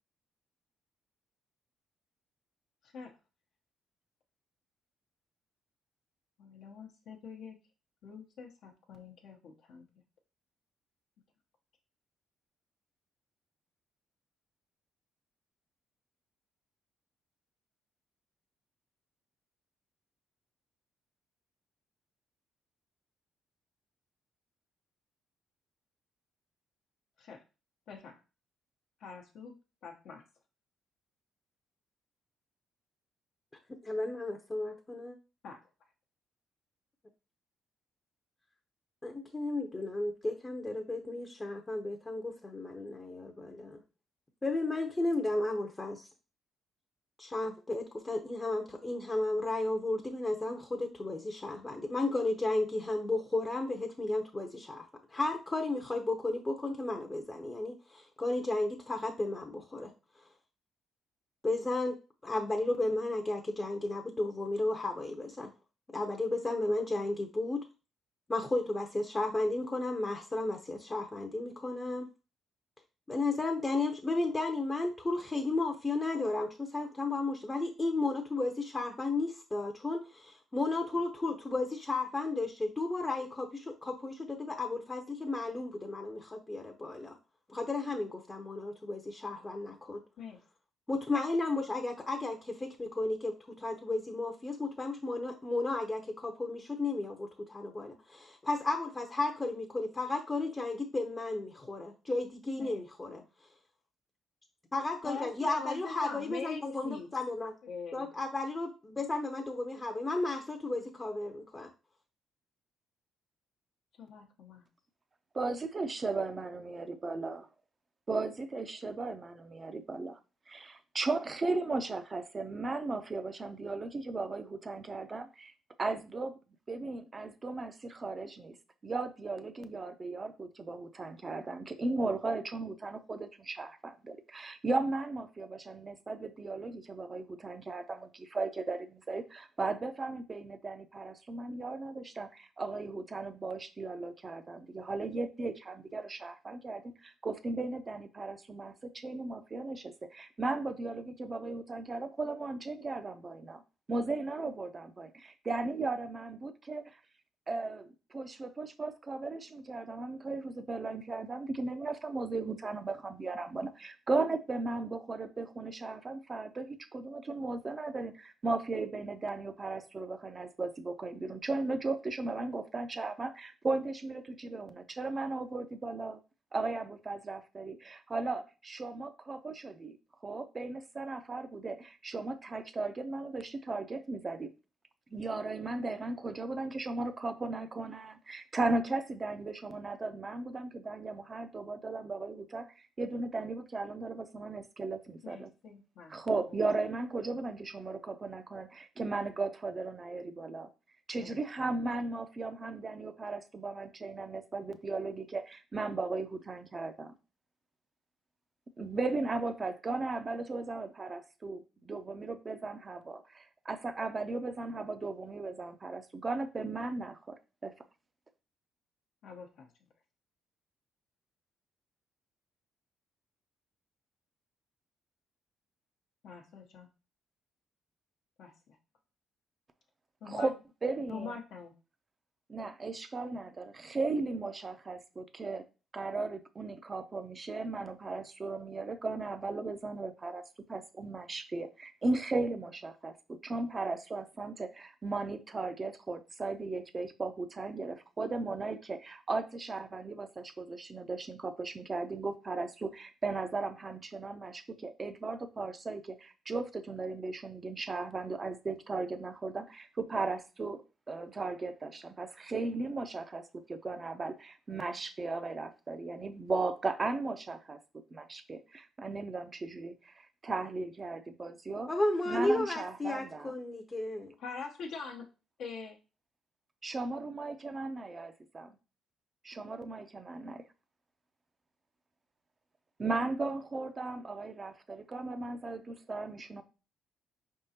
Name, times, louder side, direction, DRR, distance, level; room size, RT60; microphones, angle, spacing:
voice 1, 2.8-3.2 6.4-7.6 8.0-9.9 27.2-27.4 27.9-28.2 29.0-29.6 29.8-30.2 35.4-35.6 90.2-90.4 102.6-103.2 105.0-107.1 107.6-108.1 114.0-114.7 195.2-196.1 196.4-196.6 201.2-201.7 219.2-219.7 226.2-226.9 228.4-228.8 230.2-230.5 231.1-231.7 274.4-275.3 275.6-276.0, left 5 dB, 75° left, 1 dB, 0.8 m, -44 dB
voice 2, 33.8-35.2 39.0-43.8 44.4-46.1 47.2-59.9 61.4-62.0 62.2-65.5 65.9-67.6 68.3-72.1 73.1-87.1 87.5-90.0 90.9-103.2 104.7-107.5 107.9-111.7 271.9-274.3, left 2 dB, 20° left, 3 dB, 0.6 m, -33 dB
voice 3, 115.3-117.5 118.1-120.2 120.5-125.5 125.8-126.4 126.7-128.6 128.8-153.6 153.9-157.0 157.5-176.2 176.5-180.0 180.2-184.5 185.1-195.5 196.1-200.7 201.1-207.2 208.8-217.7 230.3-230.6 230.8-231.3 232.5-235.6 235.9-240.4 240.7-267.8 268.1-271.9 272.3-273.5 276.8-278.7 279.4-280.6 283.0-286.6, right 3 dB, 30° right, 10 dB, 0.5 m, -36 dB
4.8 x 3.6 x 2.7 m, 0.31 s
cardioid pair, 90°, 0 cm